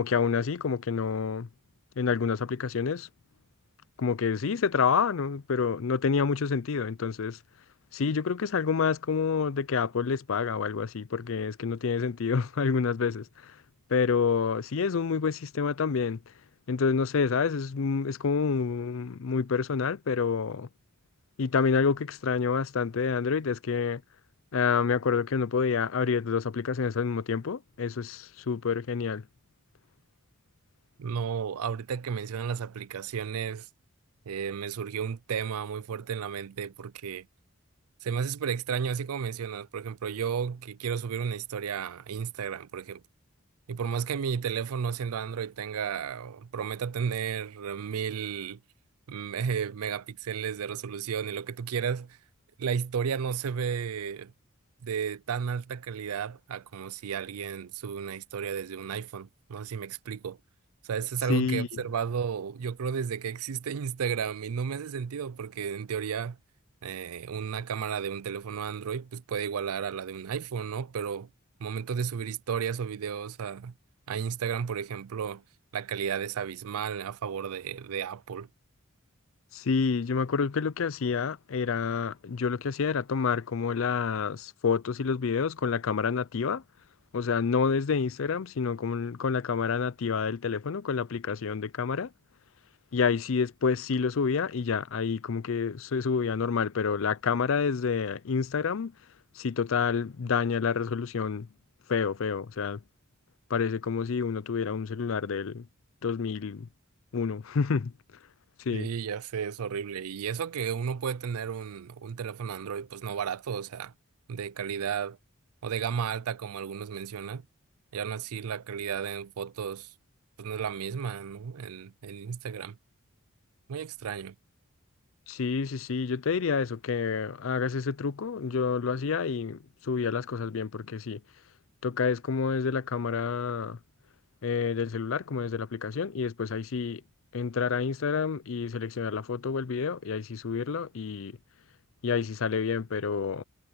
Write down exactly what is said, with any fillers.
que aún así, como que no, en algunas aplicaciones, como que sí, se trababa, ¿no? Pero no tenía mucho sentido. Entonces, sí, yo creo que es algo más como de que Apple les paga o algo así, porque es que no tiene sentido algunas veces. Pero sí es un muy buen sistema también. Entonces, no sé, ¿sabes? Es, un- es como un- muy personal, pero... Y también algo que extraño bastante de Android es que ah, me acuerdo que uno podía abrir dos aplicaciones al mismo tiempo. Eso es súper genial. No, ahorita que mencionan las aplicaciones, eh, me surgió un tema muy fuerte en la mente porque se me hace súper extraño, así como mencionas. Por ejemplo, yo que quiero subir una historia a Instagram, por ejemplo. Y por más que mi teléfono siendo Android tenga, prometa tener mil mm, eh, megapíxeles de resolución y lo que tú quieras, la historia no se ve de tan alta calidad a como si alguien sube una historia desde un iPhone. No sé si me explico. O sea, eso es algo que he Sí, observado, yo creo, desde que existe Instagram y no me hace sentido porque en teoría eh, una cámara de un teléfono Android pues puede igualar a la de un iPhone, ¿no? Pero momento de subir historias o videos a, a Instagram, por ejemplo, la calidad es abismal a favor de, de Apple. sí, yo me acuerdo que lo que hacía era, yo lo que hacía era tomar como las fotos y los videos con la cámara nativa, o sea, no desde Instagram, sino con, con la cámara nativa del teléfono, con la aplicación de cámara. Y ahí sí después sí lo subía y ya, ahí como que se subía normal, pero la cámara desde Instagram sí total daña la resolución feo, feo. O sea, parece como si uno tuviera un celular del dos mil uno. Sí, Sí, ya sé, es horrible. Y eso que uno puede tener un, un teléfono Android, pues no barato, o sea, de calidad o de gama alta, como algunos mencionan. Y aún así la calidad en fotos, pues no es la misma, ¿no? En, en Instagram. Muy extraño. sí, sí, sí, yo te diría eso, que hagas ese truco. Yo lo hacía y subía las cosas bien porque sí, toca es como desde la cámara eh, del celular, como desde la aplicación, y después ahí sí entrar a Instagram y seleccionar la foto o el video, y ahí sí subirlo, y, y ahí sí sale bien, pero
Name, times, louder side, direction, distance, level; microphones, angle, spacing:
voice 1, 0.0-1.5 2.0-3.1 4.0-7.4 7.9-13.5 13.9-16.2 16.7-20.7 21.4-24.0 24.5-29.2 61.3-61.7 79.5-86.6 87.1-92.1 92.9-98.9 99.4-101.5 101.9-102.8 103.5-105.7 106.0-106.7 107.1-107.9 108.7-108.9 125.3-131.2 131.8-133.8 134.4-137.0 137.3-141.4 142.0-143.4, left 5 dB, 65° left, 0.5 m, -28 dB
voice 2, 31.0-33.7 34.3-37.3 38.0-43.0 43.7-48.6 49.1-52.2 52.6-54.3 54.8-60.4 60.8-66.4 66.8-71.3 71.6-73.7 74.1-75.4 75.7-78.5 108.7-113.9 114.3-115.2 115.6-117.5 117.9-119.9 120.4-122.8 123.7-124.3, right 7 dB, 85° right, 0.5 m, -33 dB
head